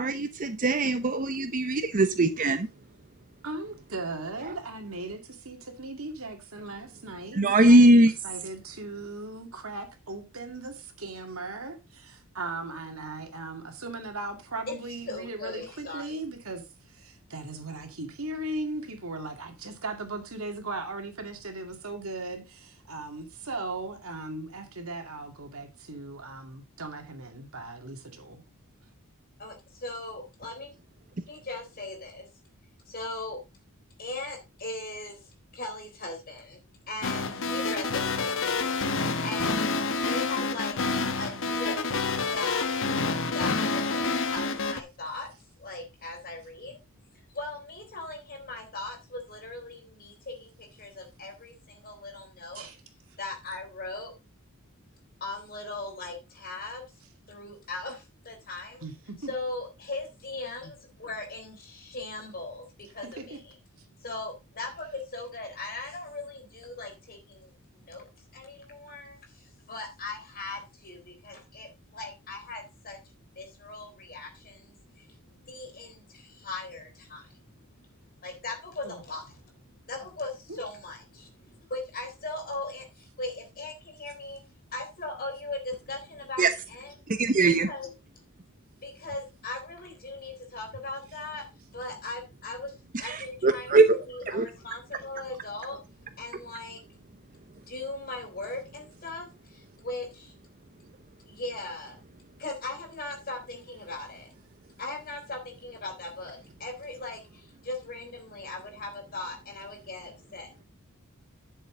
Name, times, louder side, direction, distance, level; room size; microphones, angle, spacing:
voice 1, 0.0-2.7 4.5-4.6 7.3-8.1 86.4-86.5 87.1-87.7 92.9-94.0 94.3-94.5, right 2 dB, 40° right, 0.8 m, -21 dB
voice 2, 3.4-28.4 52.5-52.8 58.8-59.3 63.0-63.4 78.8-79.0 80.5-80.6, right 2 dB, 75° right, 2.3 m, -38 dB
voice 3, 15.1-16.2 29.4-30.7 31.3-32.3 32.9-33.4 34.0-36.6 36.9-38.7 39.1-42.0 42.3-45.3 45.6-46.8 47.3-52.6 53.2-54.1 55.2-56.9 57.3-58.8 59.3-63.6 64.0-73.0 73.4-84.4 84.7-86.4 86.7-86.9 87.7-87.9 88.8-91.4 91.7-93.8 94.1-95.8 96.2-96.8 97.5-100.3 101.3-102.0 102.4-104.3 104.8-110.5, left 2 dB, 45° left, 3.7 m, -39 dB
sound 1, 37.0-44.8, left 3 dB, 60° left, 1.1 m, -28 dB
11.0 x 7.2 x 3.8 m
head